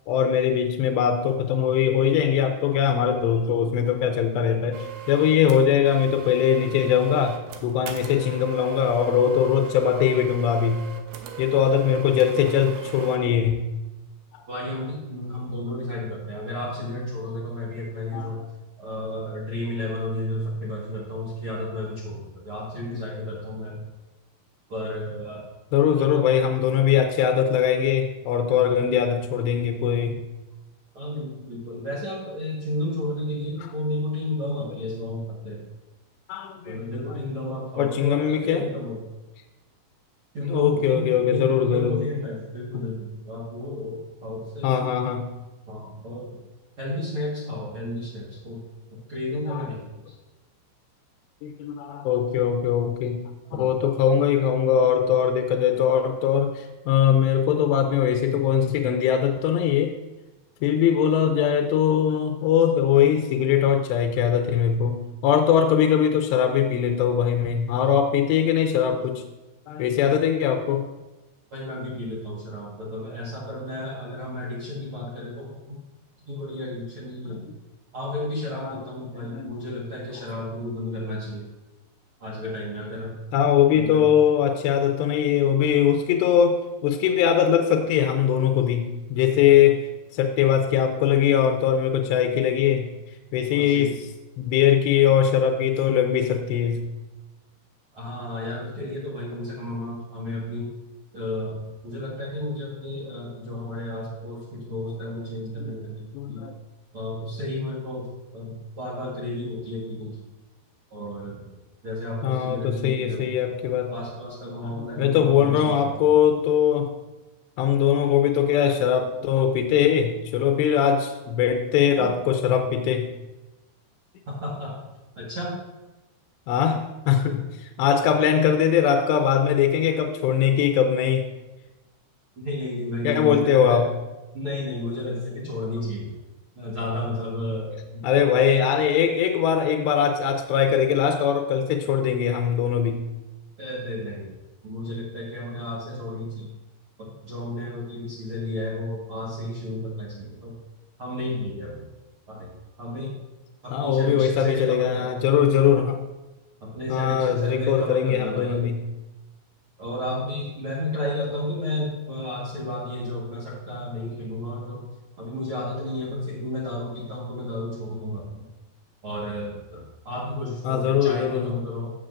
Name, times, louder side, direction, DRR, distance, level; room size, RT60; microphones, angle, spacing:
voice 1, 0.1-10.9 11.4-13.7 18.1-18.5 25.7-30.2 36.3-37.2 37.8-38.7 40.5-42.1 42.7-42.9 44.6-45.3 49.4-49.7 51.4-53.2 53.5-59.9 60.6-69.2 69.7-70.9 77.3-77.5 78.5-78.8 79.1-79.5 83.3-92.9 93.3-94.0 94.4-96.9 106.1-106.5 112.2-113.9 114.6-116.9 117.6-123.1 126.5-131.3 133.0-133.9 138.0-143.1 153.7-156.1 156.9-158.9 170.6-171.5, left 9 dB, 80° left, 4 dB, 2.7 m, -21 dB
Scanner Init-edit, 4.7-13.2, right 8 dB, 90° right, 1.9 m, -38 dB
voice 2, 14.5-18.4 18.8-23.8 24.7-25.5 26.0-26.3 30.9-35.6 36.7-39.0 40.3-44.7 45.7-46.4 46.8-48.6 48.9-49.8 53.5-53.7 71.5-75.8 76.3-77.4 77.9-81.5 82.2-83.2 83.7-84.1 93.5-94.0 97.9-100.7 101.1-106.5 106.9-110.2 110.9-111.5 111.8-113.2 113.9-116.1 121.8-122.1 124.3-124.8 125.1-125.6 127.1-127.3 132.4-133.9 134.3-136.2 136.6-138.0 138.5-138.7 143.6-144.3 144.6-146.5 147.0-150.6 151.0-151.8 152.3-152.5 152.8-153.2 153.6-155.1 156.6-158.7 159.8-164.9 165.2-168.4 169.0-171.9, left 1 dB, 60° right, -7 dB, 1.4 m, -32 dB
16.0 x 6.9 x 2.6 m, 1.1 s
omnidirectional pair, 5.0 m